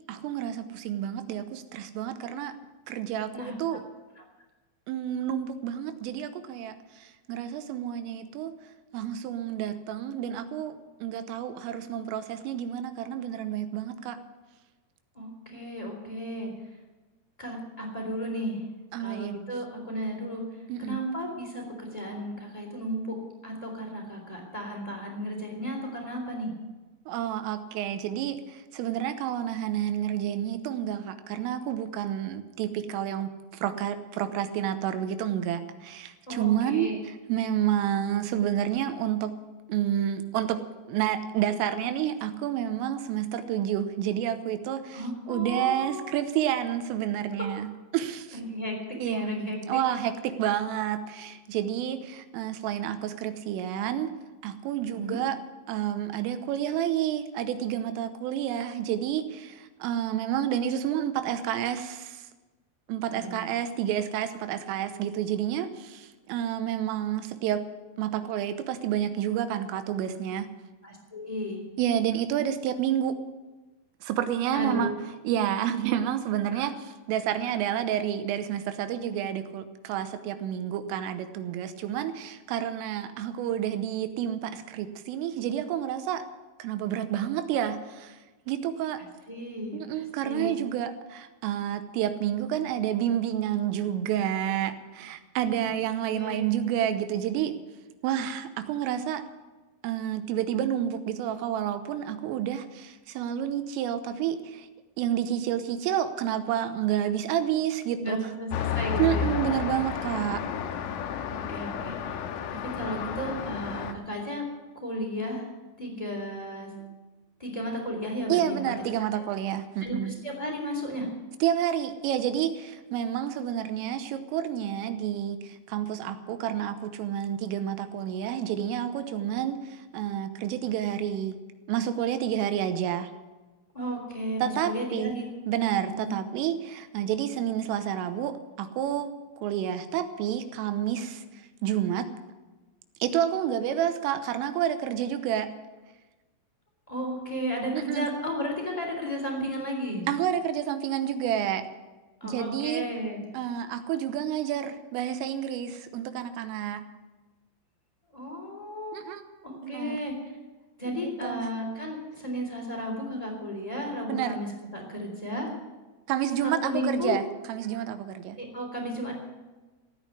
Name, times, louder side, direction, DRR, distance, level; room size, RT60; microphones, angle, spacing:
voice 1, 0.1-2.6 2.9-3.8 4.9-8.5 8.9-14.2 18.9-19.4 20.7-21.0 22.2-22.3 27.1-39.3 39.7-40.6 40.9-48.4 49.0-49.3 49.7-54.1 54.4-55.4 55.7-62.3 62.9-67.7 68.0-70.5 71.8-73.2 74.0-74.9 75.3-86.3 86.6-88.2 88.5-89.0 89.7-97.6 98.0-99.3 99.8-104.7 105.0-108.3 109.0-110.4 118.3-120.1 121.4-131.4 131.7-133.1 134.4-135.2 135.5-139.1 139.4-142.1 143.0-145.5 147.7-148.1 150.1-151.7 152.2-152.9 153.3-156.9 158.9-160.0 160.9-161.5 164.1-164.4 166.1-168.4, right 10 dB, 85° right, 9 dB, 3.5 m, -29 dB
voice 2, 15.1-16.5 17.4-18.6 19.0-20.4 20.8-23.2 23.4-26.5 36.3-37.0 44.9-46.1 47.4-47.5 48.3-49.6 54.9-55.2 63.1-63.4 70.8-71.6 74.5-74.9 76.5-76.6 89.3-90.6 96.1-96.4 108.0-109.3 111.3-112.2 112.5-114.4 114.7-115.5 115.8-116.7 117.4-118.7 119.8-121.1 133.7-135.3 135.8-136.1 146.9-150.1 152.2-153.2 158.1-159.0 159.4-160.1 160.8-165.5 166.4-167.1 168.4-169.2, equal, 10° left, 1 dB, 2.6 m, -34 dB
Traffic noise roadway noise, 108.5-113.9, left 7 dB, 80° left, 3.7 m, -32 dB
15.5 x 9.3 x 9.5 m, 1.2 s
omnidirectional pair, 5.9 m